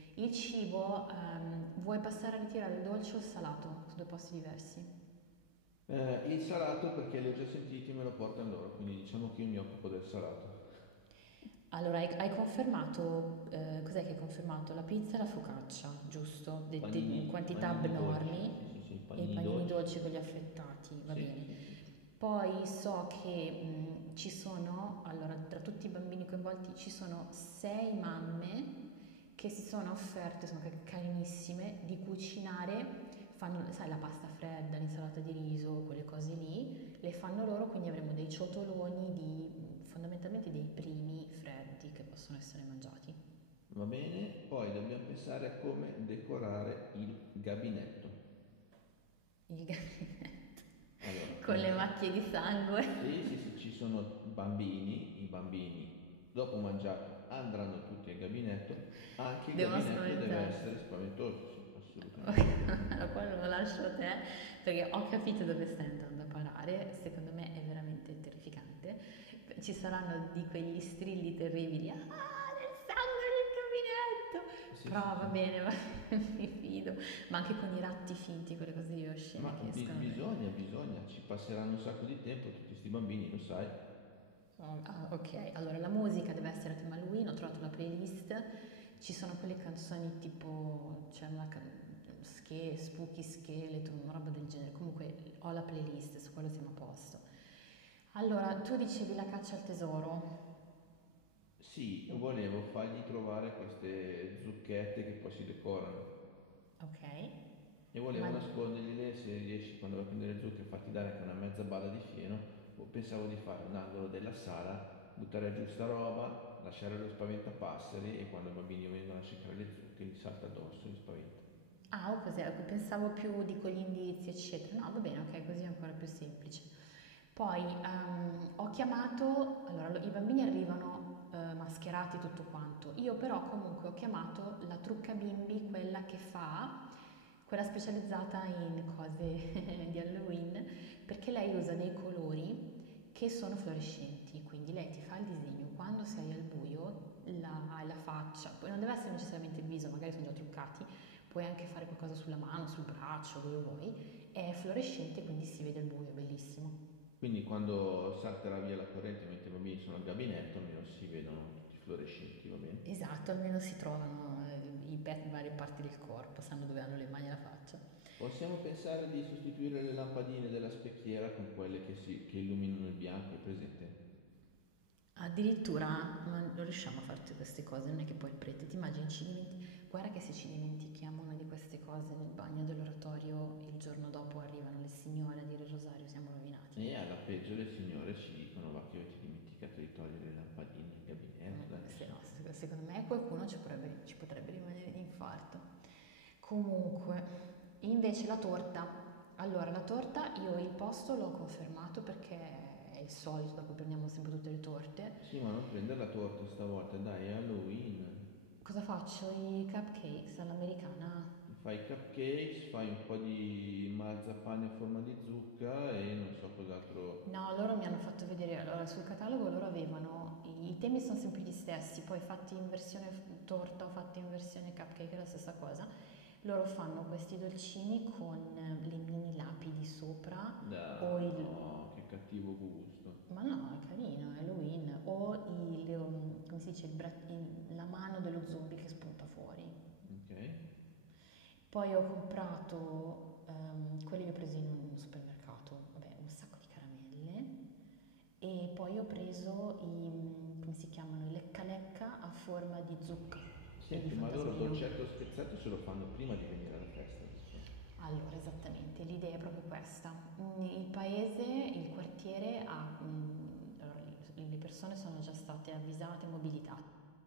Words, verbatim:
Il cibo, ehm, vuoi passare a ritirare il dolce o il salato? Due posti diversi. Eh, il salato perché li ho già sentiti, me lo portano loro, quindi diciamo che io mi occupo del salato. Allora, hai, hai confermato, eh, cos'è che hai confermato? La pizza e la focaccia, giusto? De, panini, de, in quantità abnormi, sì, sì, sì, panini e i panini dolci. dolci con gli affettati, va sì, bene. Sì, sì. Poi so che mh, ci sono, allora tra tutti i bambini coinvolti ci sono sei mamme che si sono offerte, sono carinissime, di cucinare, fanno, sai, la pasta fredda, l'insalata di riso, quelle cose lì, le fanno loro, quindi avremo dei ciotoloni di, fondamentalmente dei primi freddi che possono essere mangiati. Va bene, poi dobbiamo pensare a come decorare il gabinetto. Il gabinetto. Allora, con le macchie di sangue. Sì, sì, sì, ci sono bambini, i bambini dopo mangiato andranno tutti al gabinetto, anche il Devo gabinetto deve essere spaventoso, sì, assolutamente. Allora, quello lo lascio a te, perché ho capito dove stai andando a parare, secondo me è veramente terrificante. Ci saranno di quegli strilli terribili, ah, del sangue nel gabinetto, sì, però sì, va bene, va, mi fido, ma anche con i ratti finti, quelle cose di oscene ma che escono. Bisogna, bisogna, ci passeranno un sacco di tempo tutti questi bambini, lo sai. Ah, ok, allora la musica deve essere tema Halloween, ho trovato la playlist, ci sono quelle canzoni tipo, c'è una ske, Spooky Skeleton, una roba del genere, comunque ho la playlist, su quello siamo a posto. Allora, tu dicevi la caccia al tesoro. Sì, io volevo fargli trovare queste zucchette che poi si decorano. Ok. E volevo Ma... nascondergliele, se riesci quando vai a prendere le zucche, farti dare anche una mezza bada di fieno. Pensavo di fare un angolo della sala, buttare giù sta roba, lasciare lo spaventapasseri e quando i bambini vengono a cercare le zucche li salta addosso, li spaventa. Ah, o cos'è? Pensavo più di con gli indizi eccetera. No, va bene, ok, così è ancora più semplice. Poi um, ho chiamato, allora i bambini arrivano uh, mascherati tutto quanto, io però comunque ho chiamato la trucca bimbi, quella che fa, quella specializzata in cose di Halloween, perché lei usa dei colori che sono fluorescenti, quindi lei ti fa il disegno, quando sei al buio la, la faccia, poi non deve essere necessariamente il viso, magari sono già truccati, puoi anche fare qualcosa sulla mano, sul braccio, dove vuoi, è fluorescente quindi si vede al buio, è bellissimo. Quindi quando salterà via la corrente mentre i bambini sono al gabinetto almeno si vedono tutti fluorescenti, va bene? Esatto, almeno si trovano i pet in varie parti del corpo, sanno dove hanno le mani e la faccia. Possiamo pensare di sostituire le lampadine della specchiera con quelle che, si, che illuminano il bianco, è presente? Addirittura non riusciamo a farti queste cose, non è che poi il prete, ti immagini, ci dimentichi, guarda che se ci dimentichiamo una di queste cose nel bagno dell'oratorio, il giorno dopo arrivano le signore a dire il rosario, siamo rovinati. E alla peggio le signore ci dicono, va che avete dimenticato di togliere le lampadine nel gabinetto. Mm, se no, secondo me qualcuno ci potrebbe, ci potrebbe rimanere di infarto. Comunque, invece la torta, allora la torta io il posto l'ho confermato perché è il solito, dopo prendiamo sempre tutte le torte. Sì, ma non prendere la torta stavolta, dai, è Halloween. Cosa faccio? I cupcakes all'americana? Fai i cupcakes, fai un po' di marzapane a forma di zucca e non so cos'altro. No, loro mi hanno fatto vedere, allora sul catalogo loro avevano, i temi sono sempre gli stessi, poi fatti in versione torta o fatti in versione cupcake è la stessa cosa. Loro fanno questi dolcini con le mini lapidi sopra. No, o il... no, che cattivo gusto. Ma no, è carino, è Halloween. O il, come si dice, il bra... il, la mano dello zombie che spunta fuori. Ok. Poi ho comprato, um, quelli che ho preso in un supermercato, vabbè, un sacco di caramelle. E poi ho preso i, come si chiamano, i lecca lecca a forma di zucca. Senti, ma loro dolcetto spezzato se lo fanno prima di venire alla festa? Allora, esattamente, l'idea è proprio questa. Il paese, il quartiere, ha, allora, le persone sono già state avvisate e mobilitate.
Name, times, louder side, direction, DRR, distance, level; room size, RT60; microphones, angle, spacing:
voice 1, 0.0-4.9 11.2-11.4 11.7-18.6 19.2-21.8 22.2-28.7 29.4-43.2 49.5-50.4 51.0-53.3 58.9-59.3 59.5-60.5 62.2-80.2 84.6-95.1 95.4-100.4 102.1-102.2 106.8-107.4 108.1-108.4 121.8-131.1 131.3-137.2 137.5-142.6 143.2-147.0 147.2-156.8 162.9-167.6 168.1-168.4 175.2-186.9 191.5-193.9 194.2-195.6 195.9-197.5 197.8-199.0 199.4-205.4 208.7-211.3 217.3-230.6 231.0-231.6 233.3-239.7 241.3-243.2 243.5-247.6 248.4-253.4 253.9-254.8 257.6-257.7 258.0-266.8, right 5 dB, 75° right, 7 dB, 1.6 m, -41 dB
voice 2, 5.9-10.9 11.4-11.5 16.8-17.3 17.5-18.2 18.6-19.8 21.1-21.3 21.7-21.8 43.7-48.2 51.0-51.8 53.0-55.9 56.3-58.8 59.2-62.4 74.7-75.3 79.3-83.8 101.6-106.0 107.9-114.9 115.2-121.3 157.2-162.8 168.2-173.9 186.8-192.4 205.2-208.2 211.5-217.2 230.6-233.2 240.0-240.6 253.8-257.7, left 5 dB, 65° left, 2 dB, 1.0 m, -42 dB
sound 1, 253.1-258.9, right 3 dB, 40° right, 1.1 m, -52 dB
18.0 x 11.5 x 3.4 m, 2.3 s
omnidirectional pair, 2.3 m